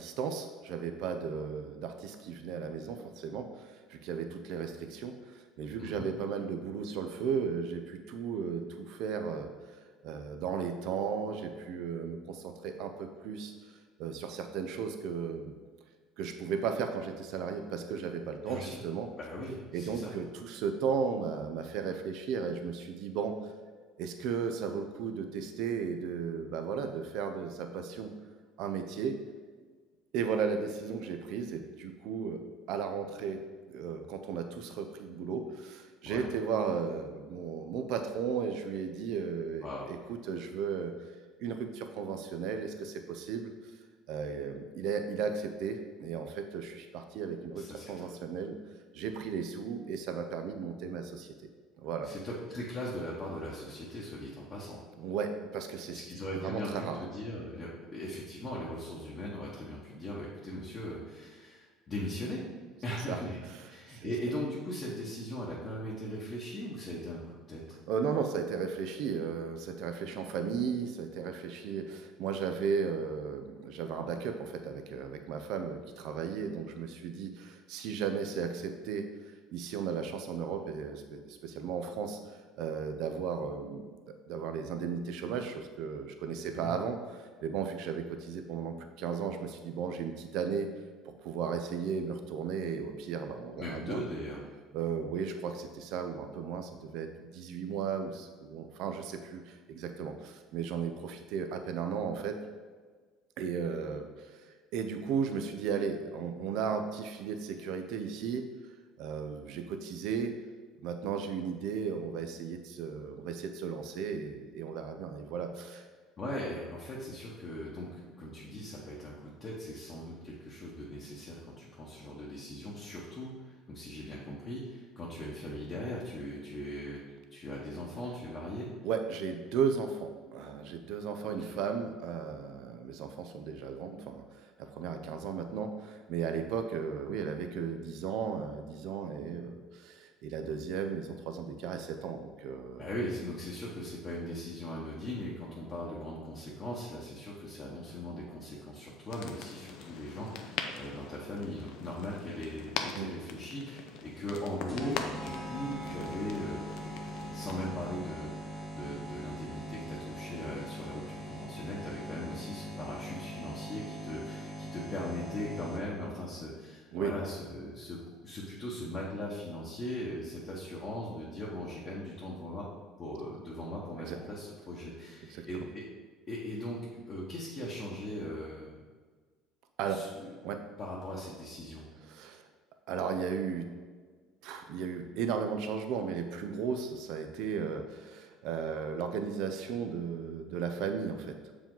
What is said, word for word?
distance. J'avais pas d'artistes qui venaient à la maison forcément, vu qu'il y avait toutes les restrictions. Mais vu que j'avais pas mal de boulot sur le feu, j'ai pu tout, euh, tout faire euh, dans les temps. J'ai pu euh, me concentrer un peu plus euh, sur certaines choses que, que je pouvais pas faire quand j'étais salarié parce que j'avais pas le temps, justement. Bah oui, et donc euh, tout ce temps m'a fait réfléchir et je me suis dit, bon, est-ce que ça vaut le coup de tester et de, bah voilà, de faire de sa passion un métier? Et voilà la décision que j'ai prise. Et du coup, à la rentrée, euh, quand on a tous repris le boulot, j'ai ouais. été voir euh, mon, mon patron et je lui ai dit, euh, wow. écoute, je veux une rupture conventionnelle, est-ce que c'est possible? euh, il, a, il a accepté et en fait, je suis parti avec une rupture conventionnelle, j'ai pris les sous et ça m'a permis de monter ma société. Voilà. C'est très classe de la part de la société, soit dit en passant. Ouais, parce que c'est ce qu'ils auraient vraiment très rare. Dire, effectivement, les ressources humaines auraient très bien pu dire, bah, écoutez monsieur, euh, démissionnez. et, et donc du coup, cette décision, elle a quand même été réfléchie ou ça a été un coup de tête? euh, Non, non, ça a été réfléchi. Euh, ça a été réfléchi en famille, ça a été réfléchi. Moi, j'avais euh, j'avais un backup en fait avec, avec ma femme qui travaillait, donc je me suis dit, si jamais c'est accepté. Ici, on a la chance en Europe et spécialement en France euh, d'avoir euh, d'avoir les indemnités chômage, chose que je connaissais pas avant. Mais bon, vu que j'avais cotisé pendant plus de quinze ans, je me suis dit, bon, j'ai une petite année pour pouvoir essayer, me retourner et au pire... Bah, on a deux d'ailleurs. Euh, oui, je crois que c'était ça, ou un peu moins, ça devait être dix-huit mois, ou, ou, enfin, je sais plus exactement. Mais j'en ai profité à peine un an en fait. Et, euh, et du coup, je me suis dit, allez, on, on a un petit filet de sécurité ici. Euh, j'ai cotisé, maintenant j'ai une idée, on va essayer de se, on va essayer de se lancer et, et on verra bien, et voilà. Ouais, en fait c'est sûr que, donc, comme tu dis, ça n'a pas été un coup de tête, c'est sans doute quelque chose de nécessaire quand tu prends ce genre de décision, surtout, donc si j'ai bien compris, quand tu as une famille derrière, tu, tu, tu as des enfants, tu es marié? Ouais, j'ai deux enfants, euh, j'ai deux enfants, une femme, euh, mes enfants sont déjà grands, enfin, la première a quinze ans maintenant, mais à l'époque, euh, oui, elle avait que dix ans, euh, dix ans et, euh, et la deuxième, ils ont trois ans d'écart et sept ans. Donc, euh... bah oui, donc c'est sûr que c'est pas une décision anodine et quand on parle de grandes conséquences, là c'est sûr que ça a non seulement des conséquences sur toi, mais aussi sur tous les gens euh, dans ta famille. Donc normal qu'elle ait réfléchi et que en gros, du coup, tu avais, euh, sans même parler de, de, de l'indemnité que tu as touchée euh, sur la rupture conventionnelle, tu avais quand même aussi ce parachute financier qui te te permettait quand même, enfin, ce, oui. voilà, ce, ce, ce, plutôt ce matelas financier, cette assurance de dire, bon, j'ai quand même du temps devant moi pour, devant moi pour mettre en place ce projet. Et, et, et, et donc, euh, qu'est-ce qui a changé euh, Alors, ce, ouais. par rapport à cette décision? Alors, il y a eu, il y a eu énormément de changements, mais les plus grosses, ça a été euh, euh, l'organisation de, de la famille, en fait.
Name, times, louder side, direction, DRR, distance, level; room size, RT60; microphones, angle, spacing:
voice 1, 0.0-13.5 14.0-15.5 16.2-19.1 19.7-23.4 24.0-28.1 28.6-29.2 30.1-32.4 32.7-33.4 33.7-43.5 44.1-48.6 48.9-51.3 51.8-52.1 55.0-56.0 56.3-57.0 63.1-63.2 63.9-64.1 67.9-90.7 91.0-94.0 94.7-102.4 103.4-110.3 110.8-115.9 128.8-142.8 152.9-153.1 166.9-167.2 174.1-174.2 175.3-175.6 179.8-180.1 180.4-180.6 182.1-182.5 182.9-183.7 184.4-191.4, right 6 dB, 65° right, 6 dB, 0.6 m, -35 dB
voice 2, 18.5-18.8 19.2-20.2 36.1-36.3 39.6-39.9 47.6-48.1 52.0-54.8 55.9-62.4 62.8-67.6 86.4-86.7 93.6-94.4 116.2-127.0 127.3-128.7 131.2-131.3 142.8-156.6 157.3-172.7 173.0-175.9 176.3-178.8 179.9-180.3 180.8-181.9, left 1 dB, 25° left, -6 dB, 1.0 m, -39 dB
sound 1, 149.1-157.7, left 6 dB, 65° left, 0.6 m, -42 dB
sound 2, 154.7-166.1, equal, ahead, 1.0 m, -42 dB
7.1 x 4.9 x 3.8 m, 1.5 s
cardioid pair, 160°, 0 cm